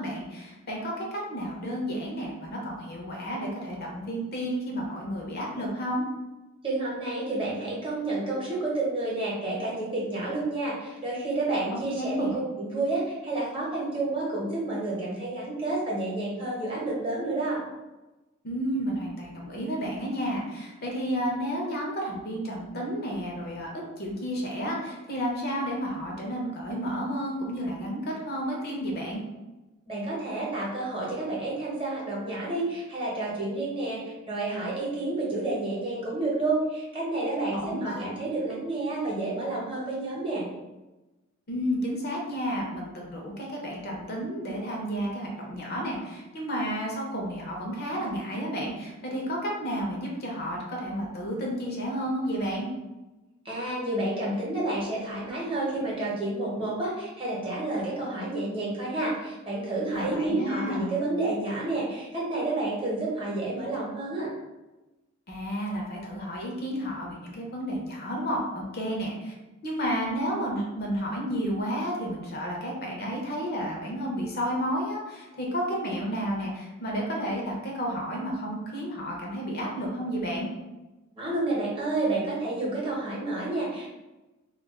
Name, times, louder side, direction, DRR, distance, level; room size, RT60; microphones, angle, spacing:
voice 1, 0.0-6.1 11.7-12.4 18.4-29.2 37.5-38.1 41.5-52.7 59.9-60.9 65.3-69.3 69.6-80.5, equal, 50° left, -1 dB, 0.7 m, -31 dB
voice 2, 6.6-17.6 29.9-40.5 53.4-64.3 81.2-83.9, right 2 dB, 25° right, -5 dB, 0.9 m, -30 dB
2.3 x 2.3 x 3.5 m, 1.1 s
head